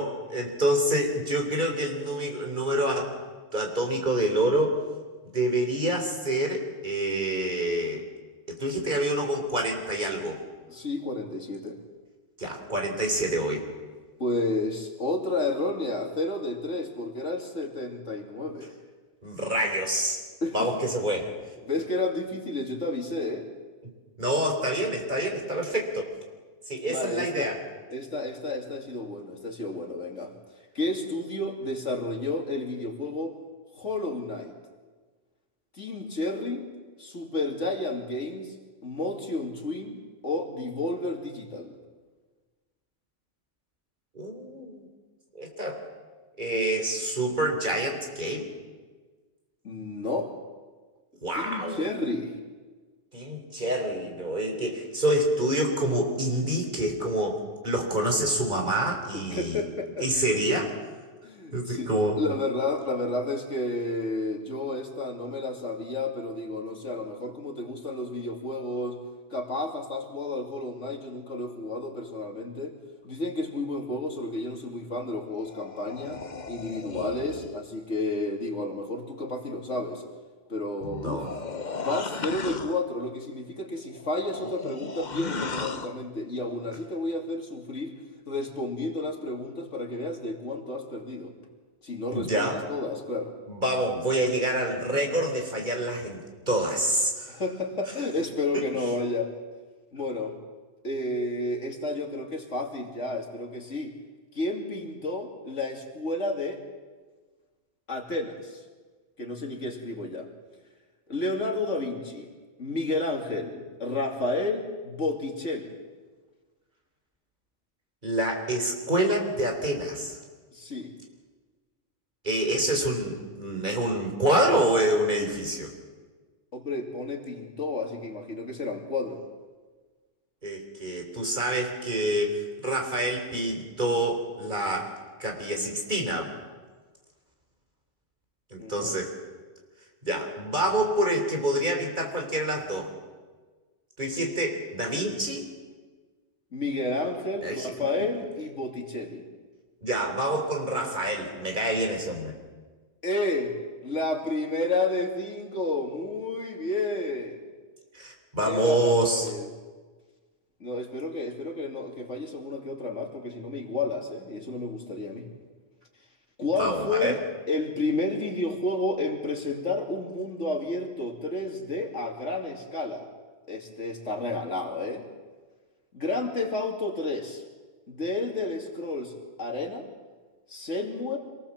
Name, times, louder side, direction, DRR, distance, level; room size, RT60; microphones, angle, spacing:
voice 1, 0.0-3.2 3.5-4.8 5.3-8.0 8.5-10.4 12.4-13.7 19.2-20.2 20.5-21.3 24.2-26.1 26.7-27.6 44.1-44.8 45.3-45.8 46.4-48.5 51.2-51.8 53.1-59.6 60.0-60.7 61.5-62.2 80.8-81.3 92.1-92.6 93.5-97.4 118.0-120.2 122.2-125.7 130.4-134.9 135.2-136.3 138.5-139.1 140.1-142.9 144.0-145.5 147.4-147.9 149.8-152.3 157.9-159.3 166.6-167.2, right 1 dB, 40° right, 2 dB, 3.8 m, -27 dB
voice 2, 10.7-11.8 14.2-18.7 20.4-20.7 21.6-23.5 26.9-27.5 27.9-30.3 30.7-33.3 33.7-34.5 35.7-36.7 37.0-38.5 38.8-41.8 49.6-50.3 51.3-52.3 59.1-60.1 61.2-61.9 62.2-69.0 69.3-72.7 73.0-76.2 76.5-80.0 80.5-81.2 81.8-87.9 88.3-91.3 91.8-93.3 97.3-99.3 99.9-100.4 100.8-103.9 104.3-106.6 107.9-108.6 109.2-110.3 111.1-112.3 112.6-115.7 120.5-120.9 126.5-129.2 138.6-139.0 146.5-149.2 153.0-153.5 153.8-157.5 158.4-159.5 160.6-165.3 166.4-167.2 167.5-173.1 173.5-175.0 175.9-177.4 177.9-179.9 180.5-181.2, left 2 dB, 80° left, 2 dB, 3.0 m, -31 dB
sound 1, 75.1-77.6 80.7-82.9 83.9-86.0, left 4 dB, 40° left, 1.0 m, -36 dB
26.0 x 19.0 x 7.4 m, 1.4 s
omnidirectional pair, 1.2 m